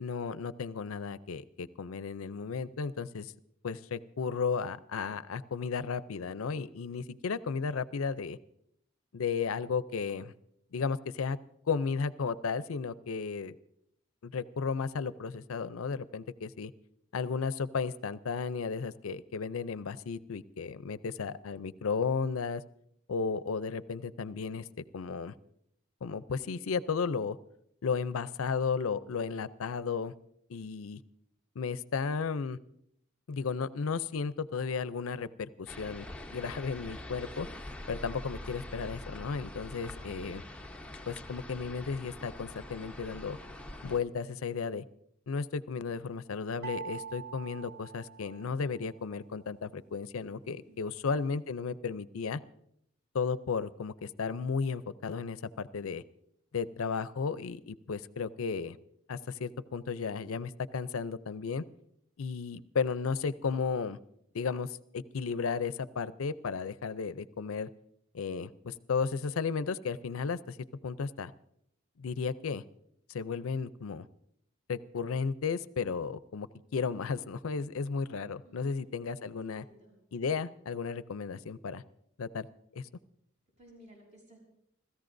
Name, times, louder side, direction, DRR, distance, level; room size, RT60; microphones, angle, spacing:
voice 1, 0.0-3.3 3.6-8.4 9.1-10.3 10.7-11.4 11.7-13.5 14.2-16.7 17.1-22.6 23.1-24.6 24.9-25.3 26.0-27.4 27.8-30.1 30.5-31.0 31.6-32.6 33.3-37.5 37.9-40.4 41.1-43.4 43.8-44.8 45.3-52.4 53.1-56.0 56.5-58.8 59.1-61.6 62.2-64.0 64.3-64.7 64.9-67.7 68.1-70.6 70.8-71.3 72.0-72.6 73.1-74.1 74.7-79.6 80.1-81.8 82.2-82.5 82.7-82.8, left 5 dB, 85° left, 15 dB, 0.5 m, -34 dB
sound 1, 35.7-44.0, left 1 dB, 5° left, 0.7 m, -44 dB
sound 2, 46.6-48.8, right 7 dB, 55° right, 0.8 m, -44 dB
voice 2, 50.7-51.0 78.4-80.0 83.6-84.4, right 1 dB, 35° right, 0 dB, 7.3 m, -58 dB
30.0 x 14.0 x 2.6 m, 0.73 s
head